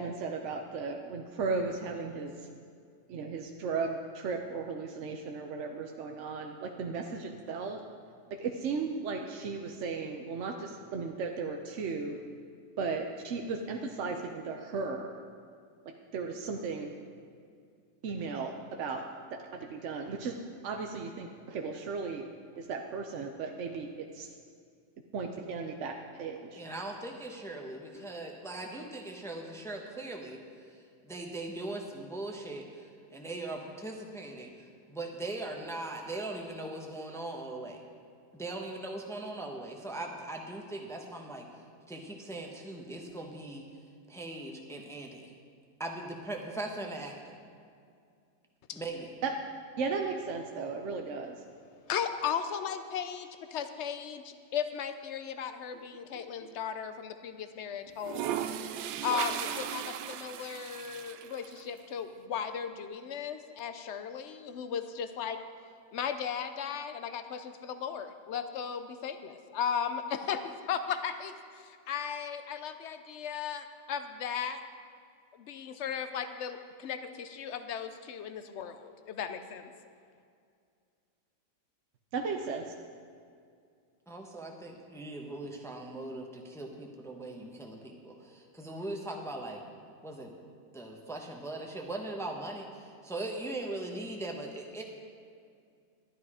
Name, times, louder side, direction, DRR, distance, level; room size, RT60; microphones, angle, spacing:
voice 1, 0.0-2.3 3.1-7.8 8.3-12.2 12.8-15.2 16.1-16.9 18.0-19.0 19.3-20.4 20.6-22.2 22.6-24.3 25.1-26.6 49.2-49.3 49.8-51.4 82.1-82.7, right 4 dB, 60° right, 3 dB, 0.8 m, -35 dB
voice 2, 26.6-30.4 31.0-32.9 33.1-34.5 34.9-37.8 38.3-41.4 41.9-43.7 44.1-45.3 45.8-47.4 48.7-49.1 84.1-89.6 90.0-90.3 90.7-94.8, right 2 dB, ahead, 1 dB, 0.7 m, -40 dB
voice 3, 51.9-65.4 65.9-74.6 75.4-79.7, left 7 dB, 65° left, 9 dB, 0.7 m, -36 dB
sound 1, 55.7-56.5 57.9-61.6, right 10 dB, 85° right, 1.2 m, -37 dB
12.0 x 10.5 x 4.9 m, 2.3 s
omnidirectional pair, 1.8 m